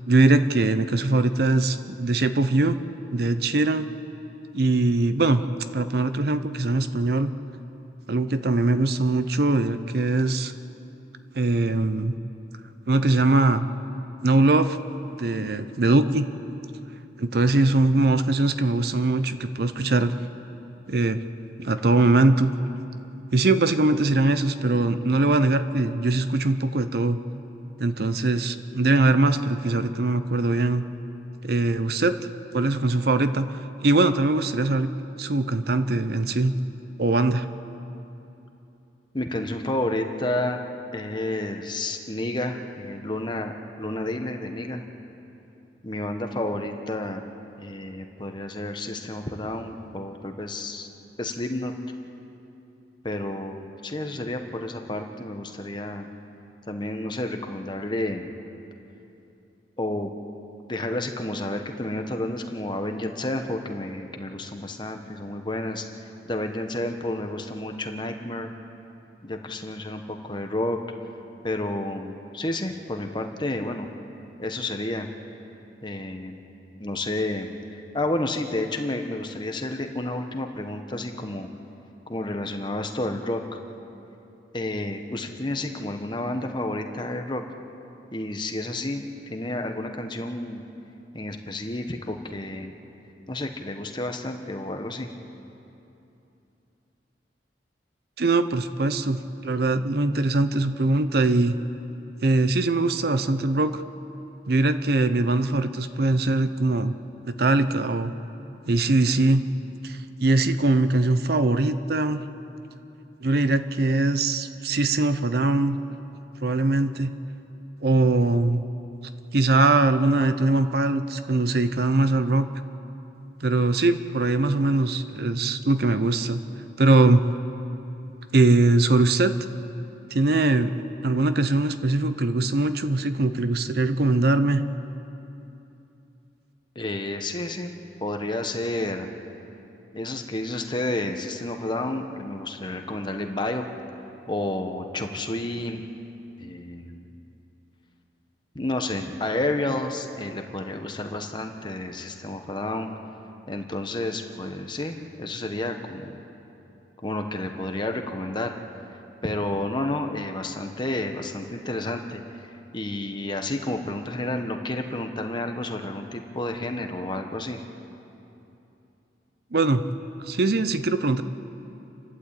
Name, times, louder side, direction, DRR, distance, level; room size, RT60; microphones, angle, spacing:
voice 1, 0.1-2.8 3.1-3.9 4.5-5.4 5.7-7.3 8.1-10.5 11.4-12.2 12.9-13.7 14.2-14.8 15.2-16.3 17.2-20.1 20.9-21.2 21.6-22.5 23.3-27.2 27.8-30.9 31.4-32.1 32.5-34.9 35.2-36.5 37.0-37.5 98.2-99.2 99.4-101.5 102.2-103.8 104.5-106.9 107.3-108.1 108.7-109.4 109.8-112.2 113.2-115.8 116.4-117.1 117.8-118.6 119.3-122.5 123.4-126.4 126.8-127.2 128.3-129.3 130.1-130.7 131.0-134.6 169.5-169.8 170.2-171.2, right 2 dB, 60° right, 11 dB, 0.7 m, -21 dB
voice 2, 39.1-40.6 40.9-44.8 45.8-47.2 47.6-50.9 51.2-51.7 53.0-56.1 56.7-58.3 59.8-60.1 60.7-68.5 69.2-70.8 71.4-73.9 74.4-75.1 75.8-76.4 76.8-81.5 82.1-83.4 84.5-87.4 88.1-90.6 91.1-92.7 93.3-95.1 136.7-137.7 138.0-139.1 139.9-143.6 144.3-145.9 146.4-147.1 148.5-152.9 153.5-156.2 157.0-158.6 158.9-167.6, left 1 dB, 25° left, 5 dB, 1.2 m, -30 dB
29.5 x 12.0 x 8.4 m, 2.9 s
head